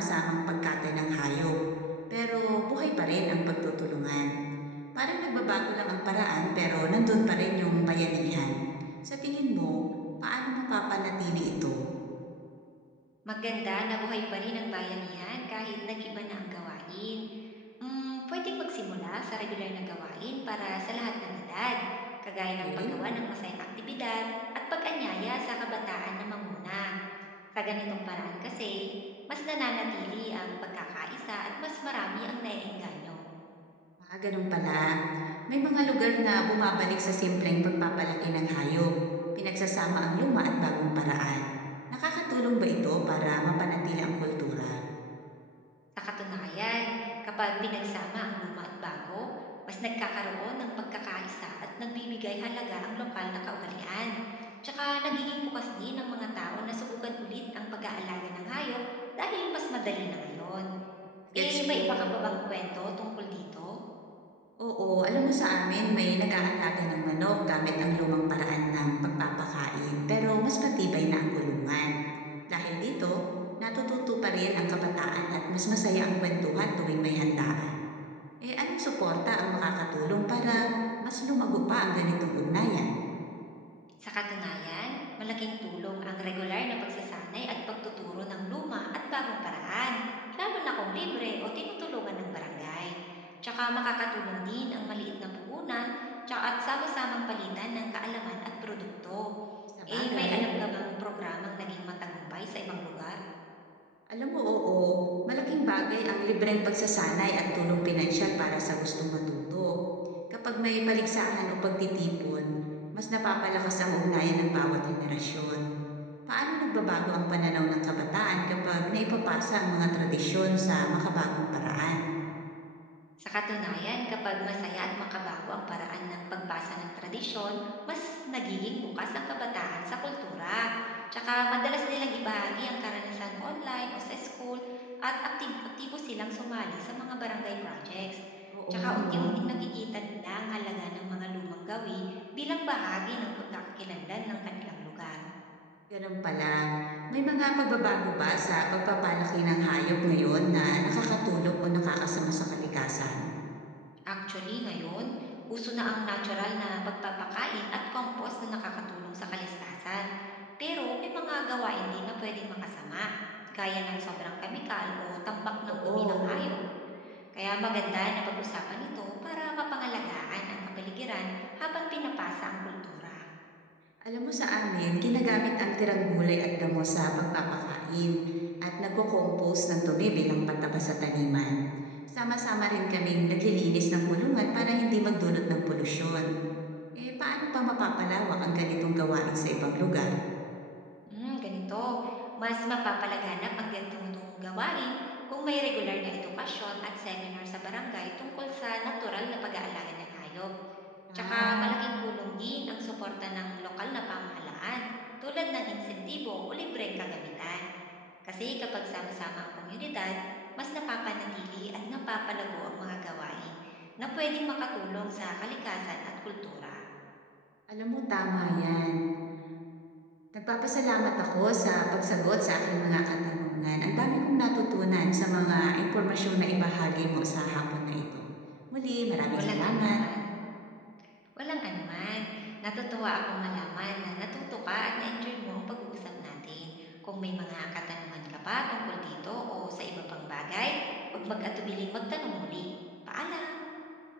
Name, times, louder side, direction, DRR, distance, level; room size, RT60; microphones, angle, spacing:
voice 1, 0.0-1.6 2.1-4.4 4.9-8.6 9.0-9.8 10.2-11.9 22.6-22.9 34.0-38.9 39.4-41.5 41.9-44.8 61.3-62.1 64.6-72.0 72.5-73.2 73.6-77.9 78.4-80.7 81.0-83.0 91.1-91.2 99.8-100.4 104.1-105.0 105.3-109.8 110.3-112.6 112.9-115.7 116.3-122.1 138.5-139.4 145.9-146.7 147.1-153.3 165.8-166.3 174.0-178.3 178.6-181.7 182.1-186.4 186.9-190.2 201.1-201.8 217.7-219.1 220.3-228.3 228.7-230.0, right 2 dB, 85° right, 2 dB, 0.8 m, -29 dB
voice 2, 13.2-24.3 24.7-26.9 27.6-28.9 29.3-33.3 46.0-49.3 49.7-60.7 61.3-63.8 84.0-99.3 99.9-103.2 123.2-145.3 154.0-163.1 163.5-166.6 166.9-173.3 191.1-200.5 201.1-204.8 205.2-207.9 208.2-210.2 210.6-216.9 229.3-230.4 231.4-242.7 243.1-243.6, equal, 5° left, -3 dB, 1.0 m, -36 dB
6.3 x 5.1 x 6.6 m, 2.5 s
head